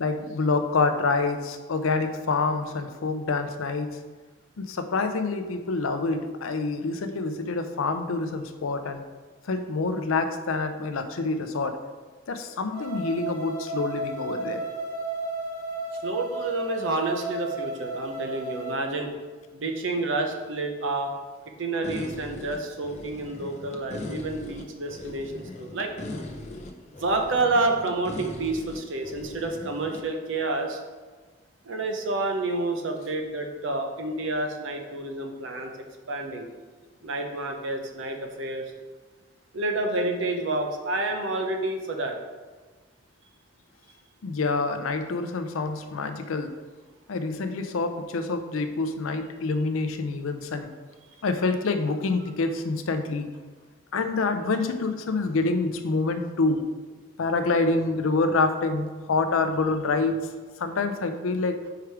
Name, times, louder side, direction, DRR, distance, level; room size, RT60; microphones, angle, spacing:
voice 1, 0.0-4.0 4.6-9.0 9.4-11.8 12.3-14.6 44.2-46.5 47.1-50.7 51.2-53.3 53.9-56.6 57.2-61.6, left 3 dB, 85° left, 8 dB, 0.5 m, -27 dB
sound 1, 12.7-18.7, right 3 dB, 20° right, 1.9 m, -33 dB
voice 2, 16.0-19.1 19.5-21.1 21.6-25.9 26.9-30.8 31.6-35.7 36.1-36.5 37.0-38.7 39.5-42.1, right 2 dB, 70° right, 4 dB, 0.7 m, -29 dB
sound 2, 21.8-30.0, left 1 dB, 35° left, 0.5 m, -39 dB
4.8 x 4.6 x 4.7 m, 1.4 s
head